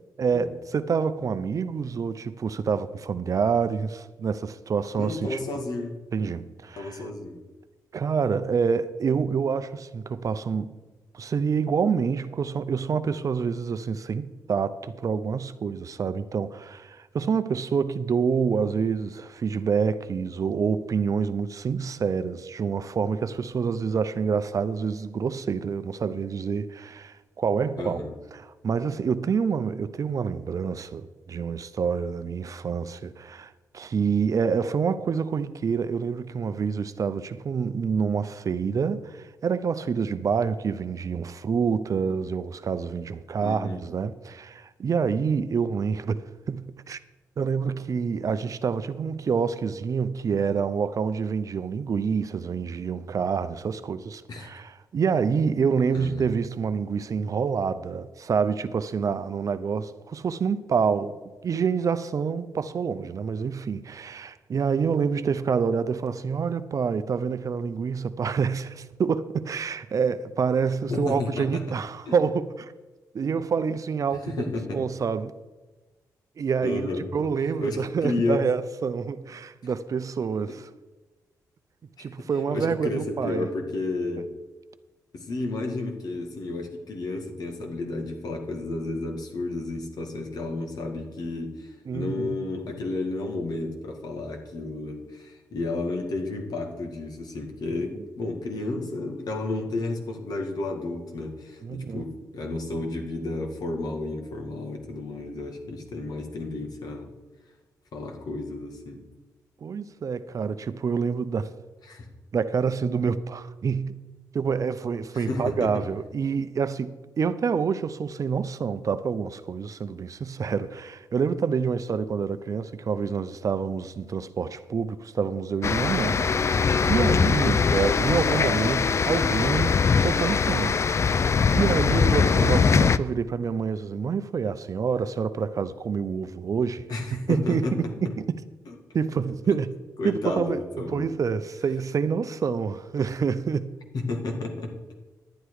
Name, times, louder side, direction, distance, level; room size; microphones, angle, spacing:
voice 1, 0.2-5.4 6.1-7.0 7.9-10.7 11.1-47.0 47.4-72.7 73.1-75.3 76.4-80.6 82.0-83.5 91.9-92.4 97.9-98.0 101.6-102.0 109.6-111.5 112.3-114.0 114.3-138.4 138.9-139.7 140.0-143.7, right 6 dB, 55° right, 0.6 m, -27 dB
voice 2, 5.0-6.0 6.8-7.4 27.8-28.1 43.4-43.8 54.3-54.6 55.9-56.3 70.9-71.6 72.1-72.2 74.3-74.8 76.6-77.1 77.6-78.4 82.0-82.1 82.5-84.3 85.1-107.1 107.9-109.0 111.9-112.1 115.1-115.7 132.2-132.6 136.9-137.8 138.7-138.8 140.0-141.1 143.9-144.7, left 2 dB, 65° left, 2.0 m, -32 dB
sound 1, 125.6-133.0, left 5 dB, 40° left, 0.4 m, -22 dB
11.5 x 9.0 x 4.8 m
cardioid pair, 75°, 7 cm